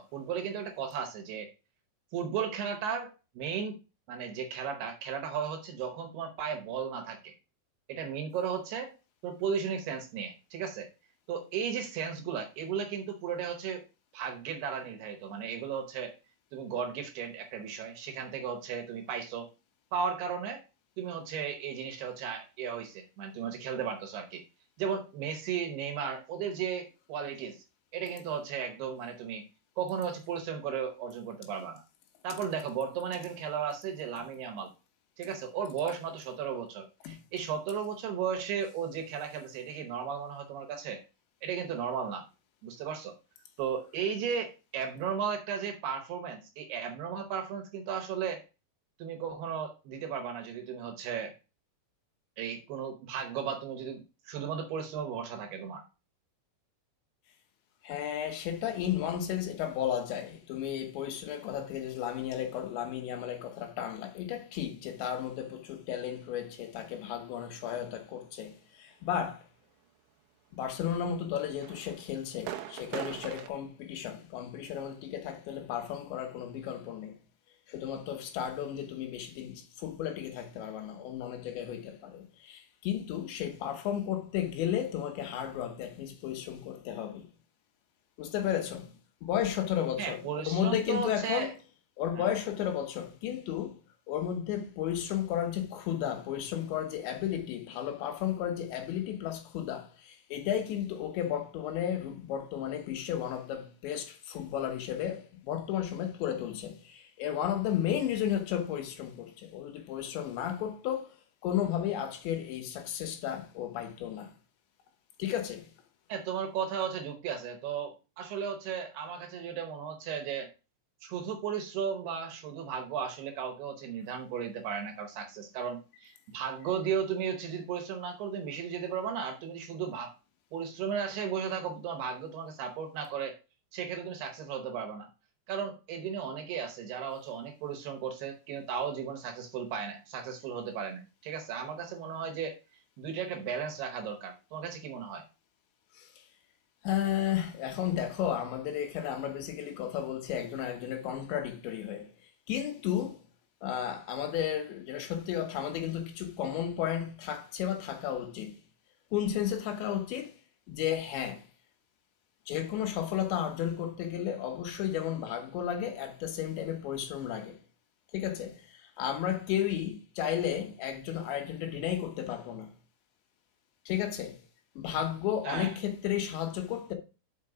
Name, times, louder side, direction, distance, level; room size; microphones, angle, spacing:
voice 1, 0.0-1.5 2.1-3.8 4.1-7.3 7.9-8.9 9.2-10.9 11.3-13.8 14.1-16.1 16.5-19.5 19.9-20.6 21.0-24.4 24.8-27.6 27.9-29.4 29.8-31.8 32.2-34.7 35.2-41.0 41.4-42.3 42.6-43.2 43.6-48.4 49.0-51.3 52.4-55.8 90.0-91.5 92.2-92.3 116.1-120.5 121.0-130.1 130.5-133.4 133.7-135.1 135.5-142.5 143.0-145.3 175.4-175.8, right 7 dB, 75° right, 2.7 m, -35 dB
voice 2, 57.8-69.4 70.5-77.2 77.7-87.3 88.2-88.9 89.2-90.2 90.5-91.5 92.0-93.7 94.1-111.1 111.4-114.3 115.2-115.7 146.0-146.1 146.8-152.1 152.5-153.2 153.6-158.5 159.1-160.4 160.7-161.4 162.5-167.6 168.1-172.7 173.9-174.4 174.8-176.9, left 10 dB, 80° left, 3.3 m, -33 dB
sound 1, 71.6-73.5, right 12 dB, 90° right, 2.1 m, -40 dB
5.9 x 5.6 x 4.9 m
omnidirectional pair, 5.2 m